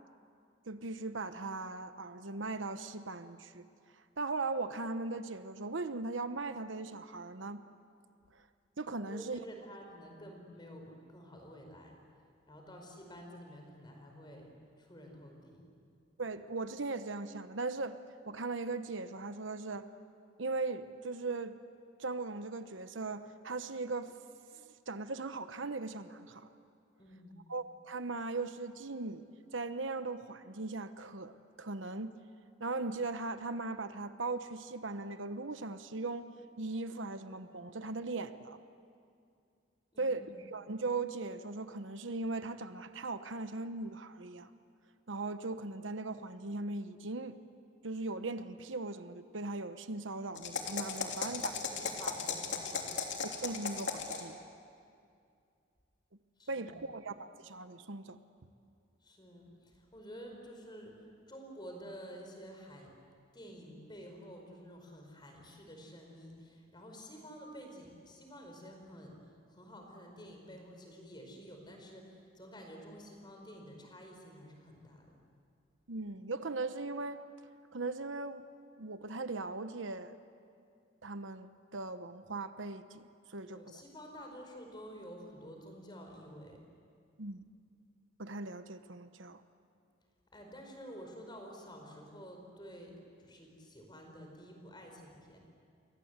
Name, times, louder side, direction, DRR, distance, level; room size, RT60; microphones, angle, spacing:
voice 1, 0.7-3.7 4.2-7.6 8.3-8.4 8.8-9.4 16.2-18.0 18.2-19.9 20.4-21.6 22.0-24.1 24.5-26.5 27.5-29.3 29.5-32.1 32.6-36.3 36.6-38.6 40.0-44.5 45.1-47.4 47.8-51.6 52.0-52.1 53.4-54.4 56.5-58.2 75.9-77.2 77.7-78.4 78.8-80.1 81.0-83.6 87.2-87.4 88.2-89.4, right 3 dB, 75° right, 10 dB, 1.0 m, -39 dB
voice 2, 9.0-12.0 12.5-15.7 27.0-27.4 39.9-40.5 51.1-52.9 56.4-56.8 59.0-62.9 63.3-69.2 69.5-75.1 83.5-86.6 90.3-95.4, equal, 25° left, 2 dB, 4.9 m, -50 dB
sound 1, 50.4-54.3, left 5 dB, 65° left, 3.0 m, -37 dB
29.5 x 23.5 x 8.2 m, 2.3 s
head